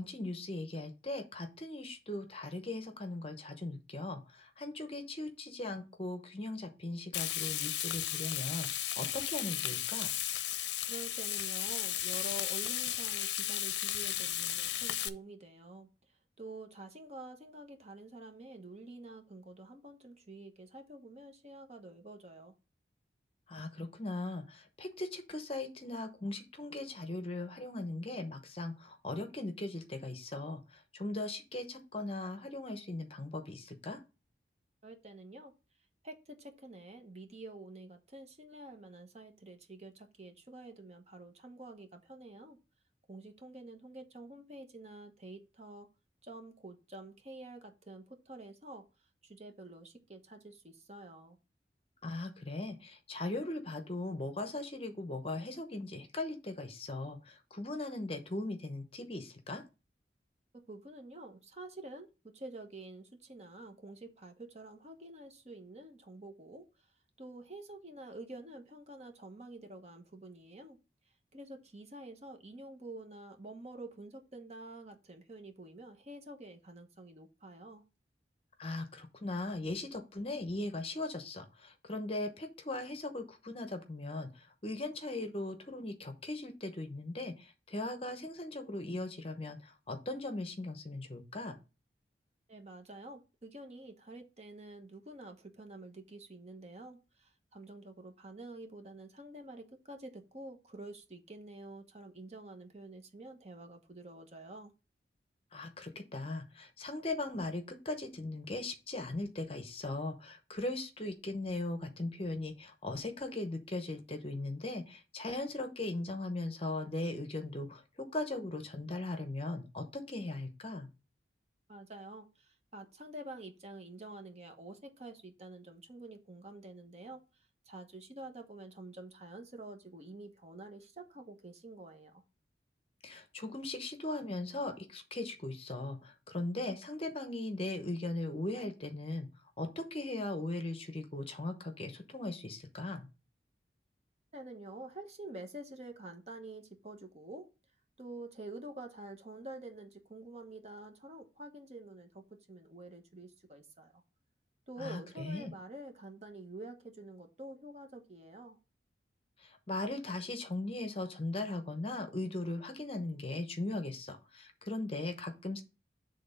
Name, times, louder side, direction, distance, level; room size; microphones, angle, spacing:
voice 1, 0.0-8.7 9.0-10.1 23.5-34.0 52.0-59.6 78.6-91.6 105.5-120.9 133.0-139.3 139.6-143.1 154.8-155.5 159.4-165.6, left 2 dB, 35° left, 0.9 m, -39 dB
Frying (food), 7.1-15.1, left 12 dB, 80° left, 0.5 m, -35 dB
voice 2, 10.9-15.9 16.4-22.5 34.8-35.5 36.0-42.6 43.1-45.9 46.2-48.8 49.2-51.4 60.5-66.7 67.2-70.8 71.3-77.8 92.5-104.7 121.7-127.2 127.7-132.2 144.3-147.5 148.0-154.0 154.7-158.6, right 2 dB, 35° right, 1.1 m, -48 dB
7.7 x 3.6 x 5.5 m
head